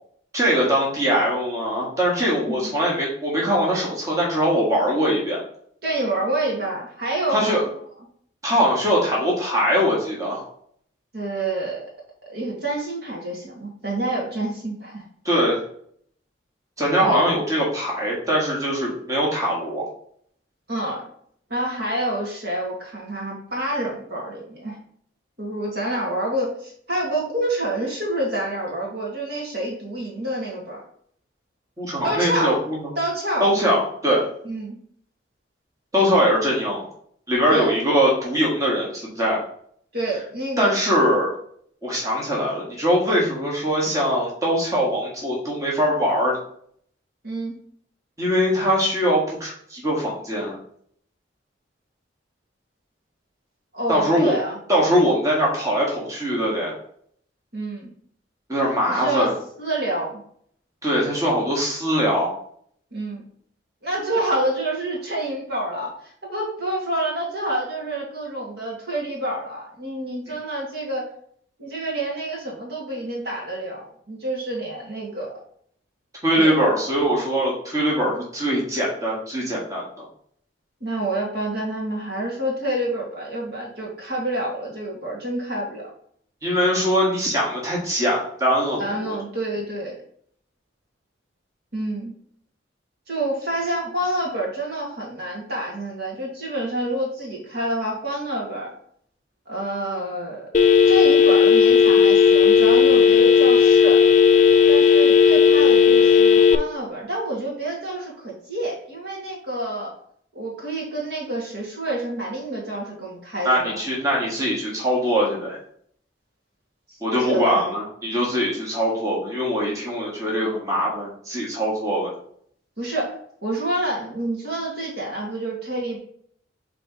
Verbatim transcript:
这个当 D M 吗？但是这个我从来没我没看过他手册，但至少我玩过一遍。对你玩过一遍，还有他需要他好像需要塔罗牌，我记得。呃有占星牌就行了，咱家有占星牌。对，咱家好像有这个牌，但是就是没有塔罗。嗯，然后还有谁？我看看，八人本里面，就是咱俩玩过，还有个孤城，是不是咱俩玩过？就那谁独赢的那个本。孤城那是叫孤城。刀鞘。刀鞘，对。嗯。刀鞘也是阵营，里边有一个独赢的人存在。对，那个。但是我想起来了，你知道为什么说像刀鞘王座都没法玩呢？嗯。因为它需要不止一个房间。哦。到时候我、啊、到时候我们在那儿跑来跑去的得。嗯。有点麻烦。私聊。对，它需要好多私聊。嗯。那最好的就是阵营本了，那不不用说了，那最好的就是各种的推理本了。你你真的这个，你这个连那个什么都不一定打得了，你就是连那个推理本，所以我说了，推理本是最简单最简单的。那我要不然跟他们还是说推理本吧，要不然就开不了了，这个本真开不了。因为说你想的太简单了。简单了，对对。嗯。就发现欢乐本真的很难打，现在就基本上如果自己开的话，欢乐本，呃，阵营本勉强还行，只要你有别的教室。但是最怕的就是欢乐本，但我觉得别的教室可借，因为那个我可以跟那个谁说一声，把另一个教室给我们开。那你去，那你自己去操作去呗，我就不管了，你就自己去操作吧，因为我一听我就觉得这个很麻烦，自己操作吧。不是，我说了，你说的最简单不就是推理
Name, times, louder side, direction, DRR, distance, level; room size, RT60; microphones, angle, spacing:
voice 1, 0.3-5.4 7.3-7.7 8.4-10.4 15.3-15.6 16.8-19.9 31.8-32.9 33.4-34.3 35.9-36.9 37.3-39.4 40.6-41.3 41.8-46.4 48.2-50.5 53.9-54.4 54.7-56.8 58.5-59.3 60.8-62.3 76.2-79.8 86.4-89.1 113.4-115.6 117.0-122.1, equal, 20° right, -4 dB, 1.8 m, -22 dB
voice 2, 5.8-7.6 11.1-11.9 12.3-15.0 17.0-17.3 20.7-21.1 21.5-24.8 25.4-30.8 32.0-32.6 33.0-33.5 34.4-34.8 37.5-37.7 39.9-40.8 47.2-47.6 53.7-54.6 57.5-57.9 58.9-60.2 62.9-63.2 63.8-71.1 71.6-75.4 76.4-76.6 80.8-85.9 88.8-90.0 91.7-92.1 93.1-98.7 99.5-100.5 100.9-104.0 104.7-109.9 110.3-113.7 117.2-117.7 122.8-126.0, right 1 dB, 65° right, -3 dB, 2.3 m, -28 dB
Telephone, 100.5-106.6, left 6 dB, 40° left, 0.4 m, -14 dB
7.6 x 4.0 x 3.1 m, 0.62 s
head